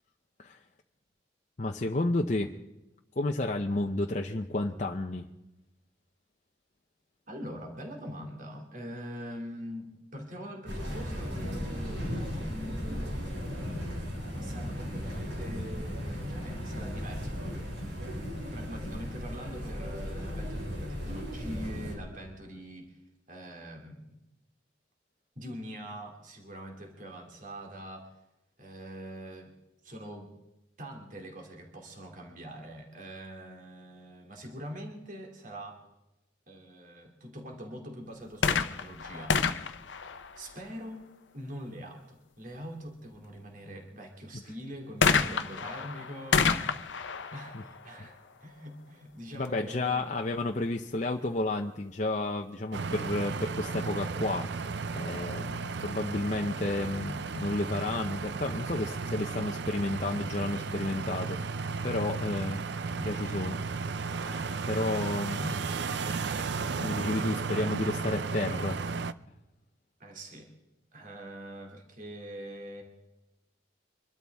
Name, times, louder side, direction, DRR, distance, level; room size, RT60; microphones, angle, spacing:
voice 1, 1.6-2.5 3.2-5.3 47.5-47.6 48.0-48.1 49.3-54.5 54.9-61.4 61.8-62.6 63.0-63.6 64.2-64.4 64.7-65.6 66.8-68.8, left 2 dB, 40° left, 2 dB, 0.7 m, -31 dB
voice 2, 7.3-13.2 14.4-17.7 18.5-23.0 23.3-24.2 25.4-28.1 28.6-29.5 29.8-30.3 30.8-35.8 36.5-39.4 40.3-41.1 41.3-47.0 47.3-50.0 70.0-70.5 70.9-72.8, equal, 45° right, 2 dB, 2.6 m, -43 dB
sound 1, 10.7-21.9, equal, 85° right, 6.5 m, -36 dB
sound 2, 38.3-40.9 45.0-48.6 49.4-49.5, left 5 dB, 80° left, 0.8 m, -29 dB
sound 3, 52.7-69.1, right 4 dB, 65° right, 0.5 m, -34 dB
25.0 x 12.5 x 3.5 m, 0.96 s
head